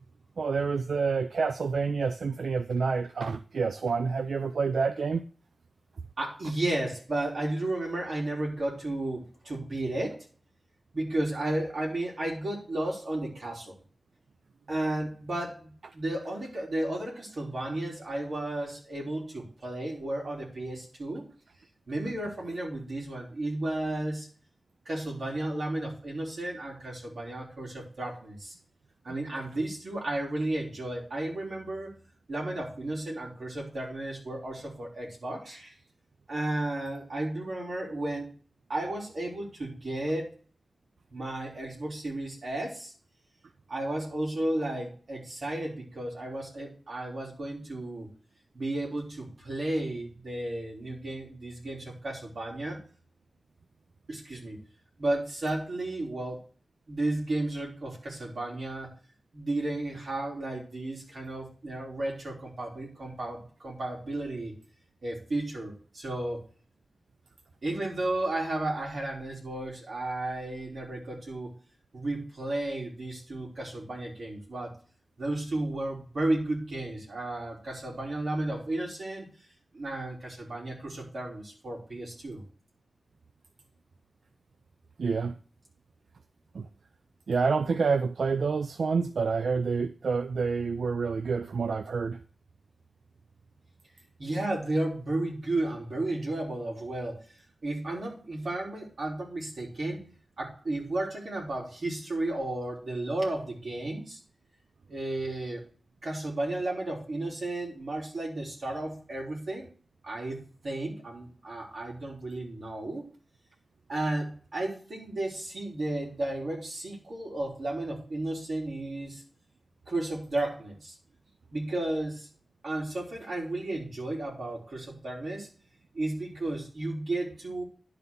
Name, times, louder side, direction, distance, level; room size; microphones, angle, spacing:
voice 1, 0.4-5.3 85.0-85.3 86.5-86.7 87.3-92.2, right 5 dB, 85° right, 0.4 m, -28 dB
voice 2, 6.2-10.3 10.9-13.7 14.7-21.3 21.9-24.3 24.9-28.6 29.0-31.9 32.3-35.8 36.3-38.3 38.7-40.3 41.1-42.9 43.7-48.1 48.5-52.8 54.1-54.6 55.0-56.4 56.9-58.9 59.3-64.6 65.0-66.4 67.6-71.5 71.9-74.7 75.2-79.3 79.7-82.4 94.2-97.2 97.6-100.1 100.4-104.2 104.9-105.6 106.0-109.7 110.0-113.0 113.9-119.2 119.9-121.0 121.5-122.3 122.6-125.5 125.9-127.6, right 1 dB, 65° right, 3.4 m, -33 dB
11.0 x 4.0 x 6.9 m
wide cardioid pair, 95°, 0 cm